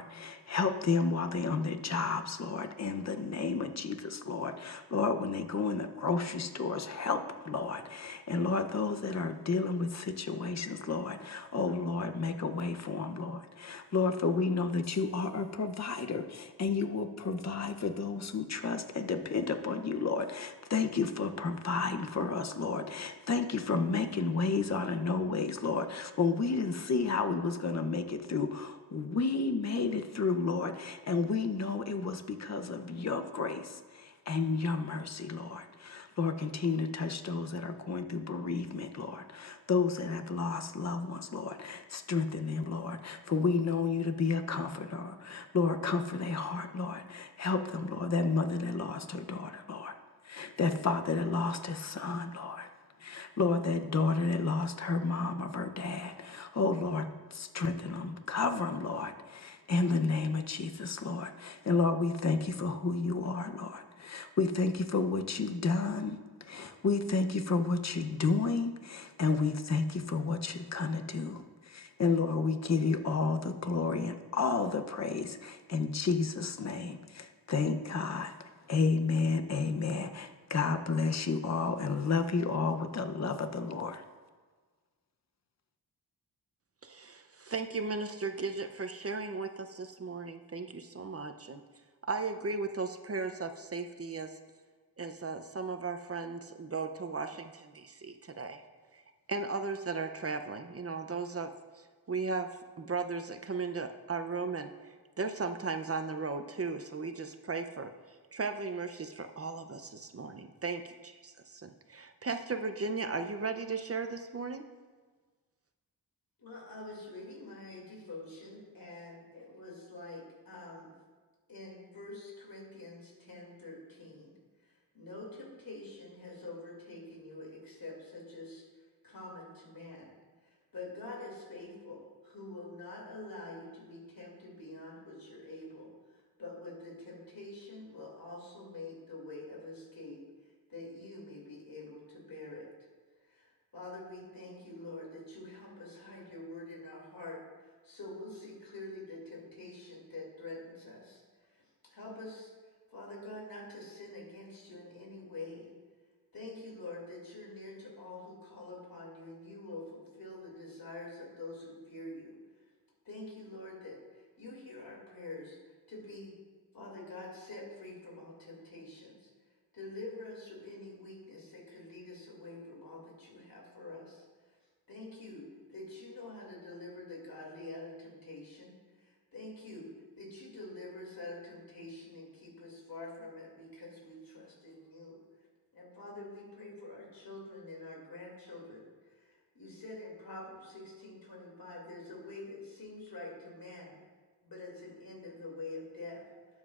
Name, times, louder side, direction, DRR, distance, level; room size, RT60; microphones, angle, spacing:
voice 1, 0.0-50.0 50.2-52.7 53.0-78.3 78.7-84.0, left 4 dB, 45° left, 8 dB, 0.7 m, -31 dB
voice 2, 86.8-91.6 92.1-94.3 95.0-98.6 99.3-101.5 102.1-104.7 105.2-107.9 108.3-114.6, right 4 dB, 40° right, 8 dB, 0.6 m, -36 dB
voice 3, 116.4-120.9 121.5-124.3 124.6-128.6 129.0-130.1 130.7-140.2 140.7-142.7 143.2-152.5 152.9-155.7 156.3-162.4 163.0-165.6 165.9-166.3 166.7-169.3 169.7-174.6 174.9-179.9 180.2-185.2 185.7-194.0 194.4-196.2, left 2 dB, 65° left, -3 dB, 2.5 m, -46 dB
19.5 x 7.3 x 2.4 m, 1.4 s
wide cardioid pair, 90°, 38 cm